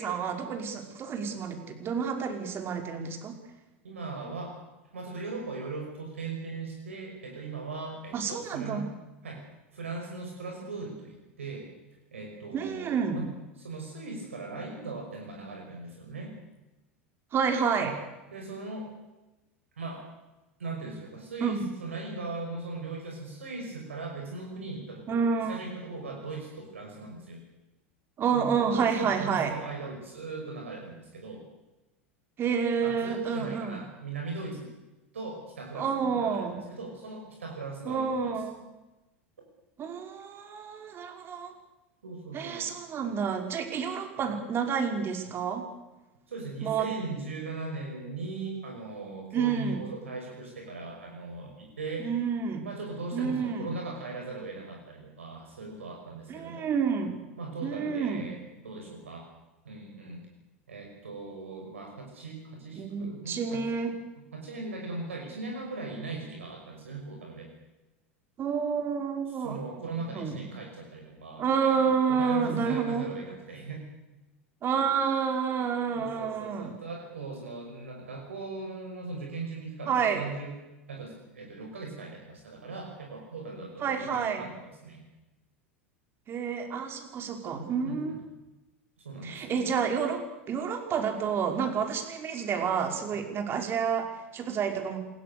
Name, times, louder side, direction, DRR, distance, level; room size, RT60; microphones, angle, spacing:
voice 1, 0.0-3.4 8.1-8.8 12.5-13.3 17.3-18.0 21.4-21.6 25.1-25.6 28.2-29.5 32.4-33.8 35.7-36.6 37.9-38.5 39.8-41.5 42.3-45.7 46.6-46.9 49.3-49.9 52.0-52.7 53.1-53.8 56.3-57.2 57.6-58.3 62.8-63.9 68.4-70.3 71.4-73.1 74.6-76.8 79.9-80.2 83.8-84.4 86.3-88.2 89.2-95.0, right 6 dB, 35° right, 4 dB, 5.2 m, -29 dB
voice 2, 3.8-4.6 4.9-8.8 9.2-9.4 9.7-11.6 12.1-13.2 13.6-16.3 17.8-18.0 18.3-18.9 19.8-20.0 20.6-25.2 25.5-27.4 28.3-31.4 32.8-34.7 35.1-38.3 42.0-42.7 46.3-52.1 52.6-56.7 57.3-59.3 59.6-60.2 60.7-63.6 64.3-67.5 69.3-73.8 75.9-80.5 80.9-84.5 84.8-85.0 87.9-88.2 89.0-89.6 93.1-93.2, right 3 dB, 80° right, 1 dB, 5.8 m, -39 dB
27.5 x 21.5 x 6.9 m, 1.1 s
figure-of-eight pair, 85°, 7 cm